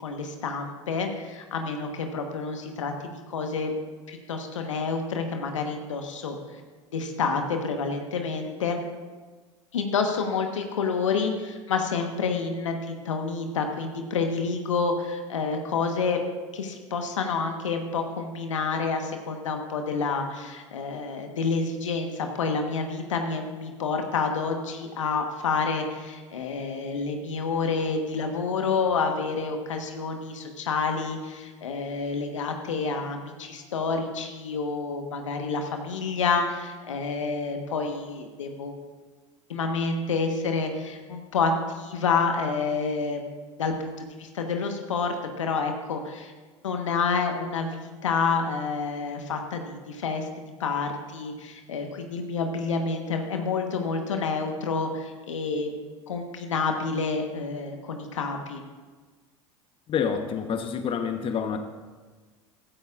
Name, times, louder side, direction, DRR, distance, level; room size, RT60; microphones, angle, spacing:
voice 1, 0.0-2.9 3.3-3.7 4.1-6.4 6.9-8.8 9.7-16.2 16.5-38.7 39.5-43.2 43.6-46.3 46.6-50.3 50.6-55.7 56.1-58.6, left 4 dB, 80° left, 4 dB, 1.3 m, -28 dB
voice 2, 59.9-61.6, left 7 dB, 35° left, 7 dB, 1.1 m, -27 dB
15.5 x 13.5 x 2.5 m, 1.4 s
hypercardioid pair, 80°, 16 cm